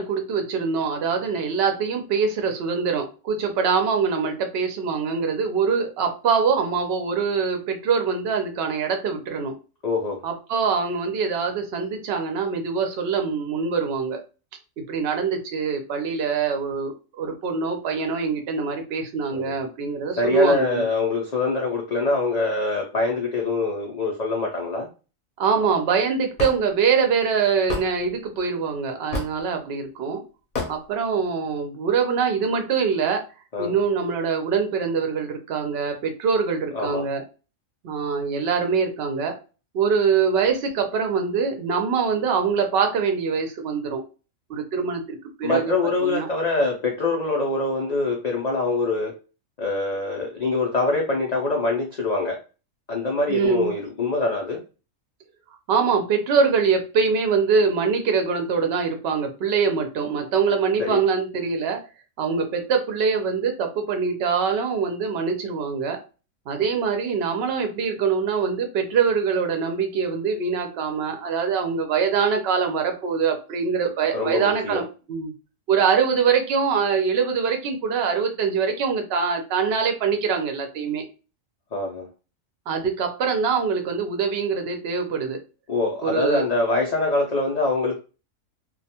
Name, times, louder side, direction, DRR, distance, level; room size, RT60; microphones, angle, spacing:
voice 1, 0.0-9.5 10.2-14.2 14.9-20.9 25.4-30.2 30.7-33.2 33.6-37.2 37.8-39.3 39.7-44.0 44.5-45.7 46.0-46.3 53.3-53.7 55.7-61.8 62.2-66.0 66.5-75.3 75.7-81.0 82.7-85.4 86.0-86.5, right 5 dB, 60° right, 4 dB, 0.7 m, -24 dB
voice 2, 9.8-10.2 19.3-19.6 20.2-24.9 33.5-33.7 36.7-37.0 45.4-49.1 49.6-52.4 52.9-54.6 60.8-61.0 74.1-74.8 81.7-82.1 85.7-88.0, left 3 dB, 70° left, -1 dB, 0.4 m, -24 dB
Hammer / Wood, 26.4-26.6 27.7-27.9 29.1-29.4 30.5-30.7, left 2 dB, 45° left, 0.7 m, -27 dB
2.3 x 2.2 x 2.7 m, 0.33 s
omnidirectional pair, 1.4 m